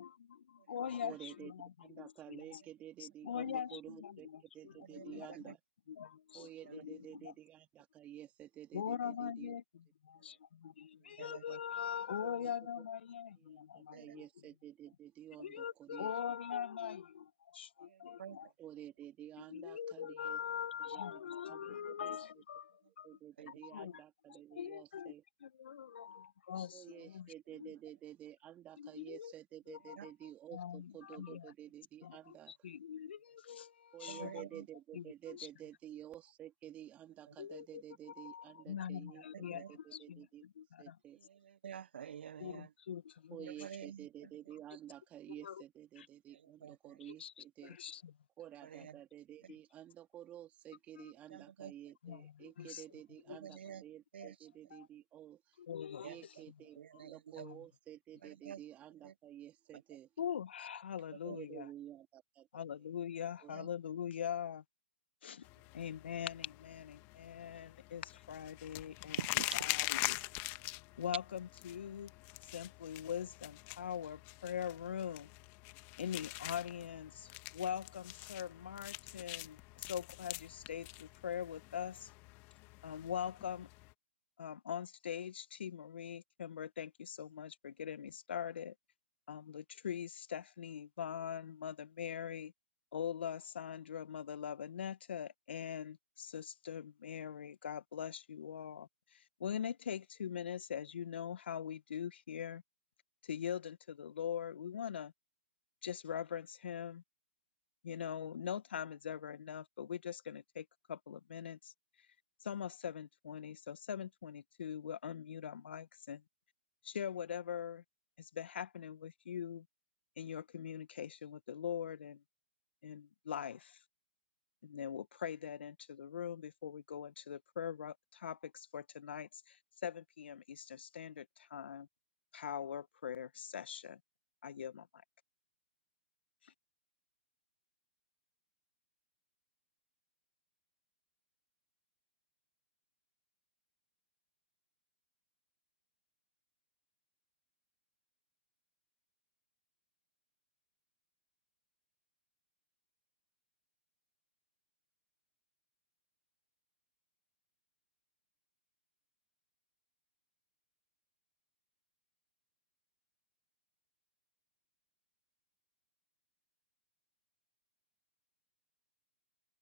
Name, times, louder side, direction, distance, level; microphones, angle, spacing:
voice 1, 0.0-1.7 1.9-2.6 3.0-4.1 4.6-5.5 5.9-7.3 8.7-13.3 13.6-14.2 15.4-18.5 19.4-22.7 23.0-23.1 23.7-24.0 24.3-25.1 25.4-27.3 27.6-27.7 28.8-29.3 29.7-30.0 30.5-31.5 32.0-34.3 34.9-35.5 37.4-37.8 38.2-41.0 42.4-43.5 45.4-45.6 46.0-46.1 47.0-48.1 51.0-51.1 52.0-52.8 53.3-53.4 54.7-54.9 55.6-56.4 57.4-57.6 60.2-61.7 62.5-64.6 65.2-65.5 65.7-69.2 69.5-70.2 71.0-72.1 72.5-75.3 76.0-82.1 82.8-83.7 84.4-88.7 89.3-92.5 92.9-102.6 103.2-105.1 105.8-107.0 107.8-111.7 112.4-116.2 116.8-117.8 118.2-119.7 120.2-122.2 122.8-123.8 124.6-131.9 132.3-134.0 134.4-134.9 136.4-136.5, left 8 dB, 65° left, 1.3 m, -42 dB
voice 2, 1.0-1.5 1.8-4.3 4.5-5.6 6.3-9.6 12.2-12.8 13.7-16.1 18.4-20.4 20.9-22.2 23.0-25.2 26.7-32.7 33.9-40.4 40.8-41.2 43.3-47.8 48.4-55.6 56.0-60.1 61.2-62.6 63.4-63.6, right 12 dB, 25° right, 2.5 m, -52 dB
voice 3, 4.9-5.4 6.7-6.8 11.2-11.6 13.9-14.2 18.2-18.4 30.0-30.1 34.1-34.6 39.5-39.7 41.3-42.7 43.6-44.1 46.6-46.8 48.7-48.9 51.3-51.7 53.4-53.8 54.1-54.3 56.0-56.1 56.8-57.2 58.5-58.6 59.0-59.1 61.3-61.4 63.5-63.7 69.2-69.6, right 8 dB, 65° right, 0.7 m, -47 dB
sound 1, 65.4-83.9, left 25 dB, 35° left, 1.4 m, -44 dB
figure-of-eight pair, 125°, 6 cm